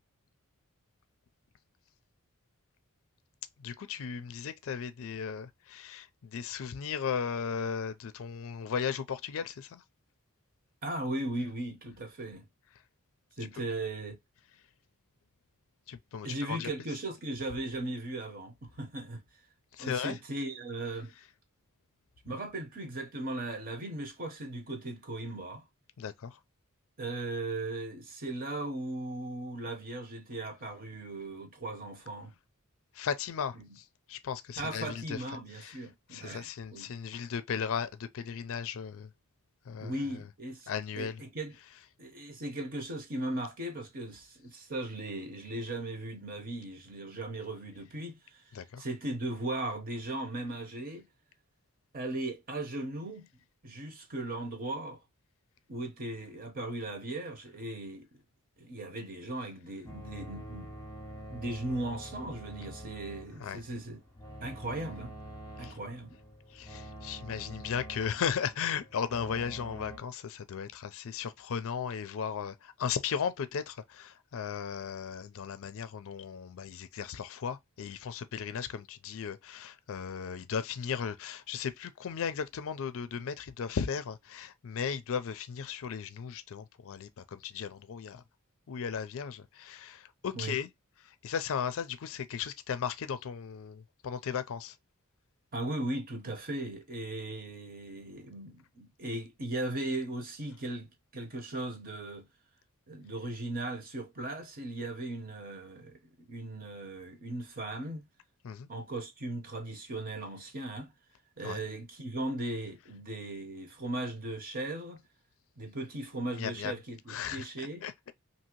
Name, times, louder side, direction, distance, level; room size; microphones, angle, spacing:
voice 1, 3.6-9.8 15.9-16.7 19.8-20.2 26.0-26.4 32.9-35.2 35.6-35.8 36.1-39.1 39.7-40.2 40.7-41.2 48.5-48.9 63.4-63.6 65.6-65.8 66.5-88.2 88.7-90.7 91.0-94.7 108.4-108.7 111.4-111.6 116.4-116.7 117.1-118.1, left 7 dB, 65° left, 0.4 m, -36 dB
voice 2, 10.8-12.5 13.4-14.2 16.2-19.2 19.8-21.1 22.2-25.6 27.0-32.3 33.5-33.7 34.6-37.2 39.8-40.7 40.9-41.6 42.0-51.1 51.9-53.3 53.6-55.0 55.7-58.2 58.6-60.7 61.3-64.0 64.4-65.1 65.6-66.1 90.3-90.6 95.5-102.3 102.9-108.0 108.7-110.9 111.4-115.0 115.6-117.8, right 2 dB, 40° right, 0.9 m, -38 dB
sound 1, 59.9-70.0, equal, 15° left, 0.6 m, -46 dB
2.8 x 2.7 x 2.9 m
head